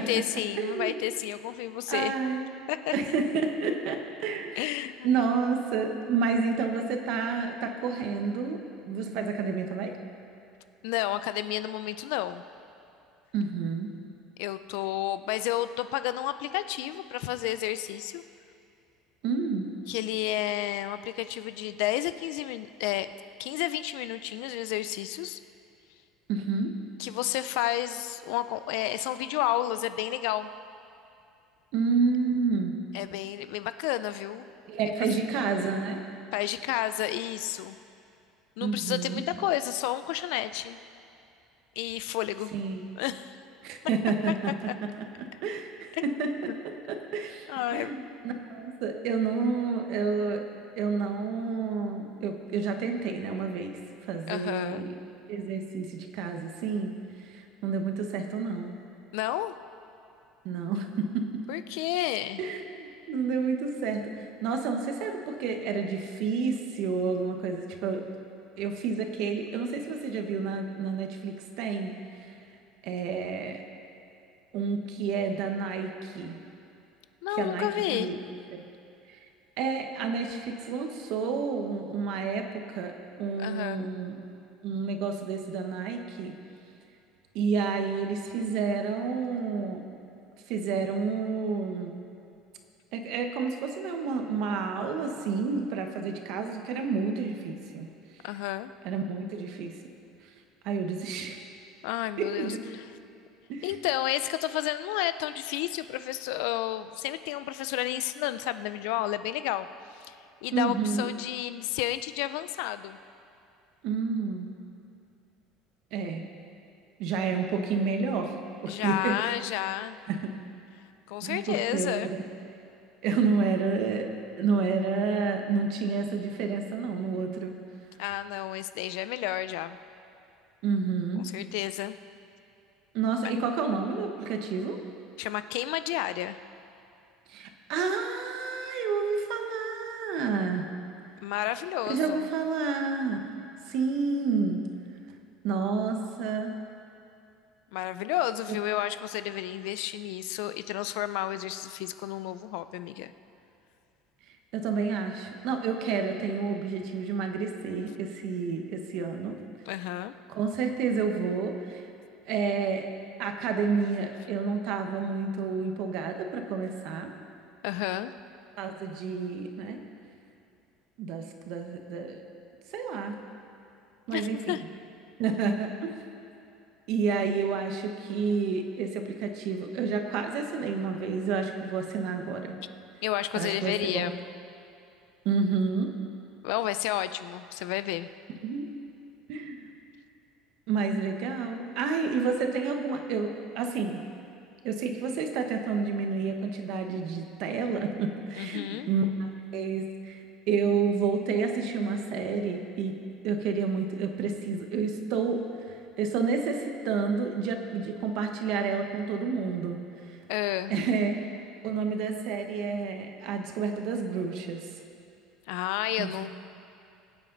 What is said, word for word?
ter sim, vai ter sim, eu confio em você. Ai. Nossa, mas então você tá, tá correndo. Você faz academia também? Não, academia no momento não. Uhum. Eu tô, mas eu tô pagando um aplicativo pra fazer exercício, que Hum. ele é um aplicativo de dez a quinze, min- é, quinze a vinte minutinhos de exercícios que Uhum. você faz uma, co- é, são videoaulas, é bem legal. É Hum. bem, bem bacana, viu? É, faz de casa, né? Faz de casa, isso. Não precisa ter muita Uhum. coisa, só um colchonete e fôlego. Sim. Ai, Nossa, eu não, eu, eu não, eu, eu já tentei, né, uma vez aham. fazer exercício de casa, assim, não deu muito certo, não. Não? Não, Por quê? não deu muito certo. Nossa, eu não sei se era porque era difícil ou alguma coisa, tipo, eu, eu fiz aquele, eu não sei se você já viu na, na Netflix, tem, é, um que é da Nike, que a Não, nunca Nike vi. publica. É, a Netflix lançou um- uma época Aham. um, um negócio desse da Nike e aí eles fizeram fizeram um- é, é como se fosse, né, uma, uma aula assim para fazer de casa, só que era muito difícil. Aham. Era muito difícil. Aí eu desisti. Ai, meu Deus. Então, esse que eu tô fazendo não é tão difícil, o professor, eu sempre tem um professor ali ensinando, sabe, na videoaula, é bem legal. E dá a opção de Uhum. iniciante e de avançado. Uhum. É, já é um pouquinho melhor, Já, porque já, com porque eu, certeza. eu não era, não era, não tinha essa diferença não no outro. Ah, não, esse daí já é melhor já, com Uhum. certeza. Nossa, e qual que é o nome do aplicativo? Chama queima diária. Ah, eu ouvi falar. Eu já Maravilhoso. ouvi falar. Sim. Nossa. Maravilhoso, viu? Eu acho que você deveria investir nisso e transformar o exercício físico num novo hobby, amiga. Eu também acho. Não, eu quero, eu tenho o objetivo de emagrecer esse, esse ano. Aham. Com certeza eu vou. É, a academia, eu não estava muito empolgada para começar, Aham. por causa de, né, das, da, da- sei lá, mas enfim. E aí eu acho que esse aplicativo, eu já quase assinei uma vez, eu acho que eu vou assinar agora. Eu acho que Eu você acho que vai ser deveria. bom. Uhum. Não, vai ser ótimo. Você vai ver. Mas legal. Ai, e você tem alguma. Eu, assim, eu sei que você está tentando diminuir a quantidade de tela, Uhum. mas eu voltei a assistir uma série e eu queria muito, eu preciso, eu estou, eu estou necessitando de, de compartilhar ela com todo mundo. Ah, O nome da série é A Descoberta das Bruxas. ai, eu não.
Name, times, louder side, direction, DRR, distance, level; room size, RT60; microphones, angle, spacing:
voice 1, 0.0-2.1 2.7-2.9 4.6-5.1 10.8-12.4 14.4-18.2 19.9-23.1 23.4-25.4 27.0-30.5 32.9-34.5 36.3-37.8 38.6-40.8 41.8-42.5 43.0-43.4 44.7-44.8 46.0-46.1 46.5-46.6 47.5-47.9 54.3-54.9 59.1-59.5 61.5-62.4 77.2-78.1 83.4-83.9 98.2-98.7 101.8-102.8 103.6-109.7 110.0-110.2 110.4-113.0 118.7-120.0 121.1-122.1 128.0-129.8 131.2-132.0 135.2-136.4 141.2-142.3 147.7-153.1 159.7-160.1 167.6-168.1 174.1-174.6 183.0-184.2 186.4-188.1 198.4-198.9 210.3-210.7 215.5-216.3, left 14 dB, 75° left, 13 dB, 0.4 m, -31 dB
voice 2, 0.6-1.0 1.9-2.5 2.9-4.6 5.0-8.6 8.8-9.9 13.3-13.9 19.2-19.7 26.3-26.7 31.7-32.7 34.7-36.0 38.6-39.2 42.5-42.9 43.6-44.5 45.4-46.3 46.9-50.4 50.8-53.7 54.1-54.8 55.3-56.9 57.3-58.7 60.4-61.3 62.4-68.1 68.6-71.9 72.8-73.6 74.5-76.4 77.4-78.2 78.5-78.6 79.6-84.2 84.6-86.3 87.3-89.8 90.5-92.0 92.9-97.9 98.8-99.7 100.6-101.4 102.2-102.6 103.5-103.7 110.5-111.1 113.8-114.5 115.9-116.2 117.0-118.4 118.6-119.3 120.1-120.3 121.2-122.2 123.0-124.1 124.4-127.6 130.6-131.2 132.9-134.8 137.3-140.7 141.9-143.2 143.7-144.6 145.4-146.5 148.5-148.6 154.5-159.4 160.3-161.8 162.3-162.8 163.2-167.1 168.6-169.8 171.0-172.2 172.7-173.2 174.1-174.7 175.2-176.0 176.9-182.6 183.4-184.1 185.2-185.9 188.4-188.7 189.3-189.7 190.7-194.0 194.6-200.2 200.5-203.0 203.2-205.4 205.7-209.8 210.1-210.2 210.7-211.1 211.6-214.7 216.0-216.1, right 5 dB, 55° right, 5 dB, 1.1 m, -30 dB
21.0 x 8.6 x 3.9 m, 2.6 s
cardioid pair, 170°, 0 cm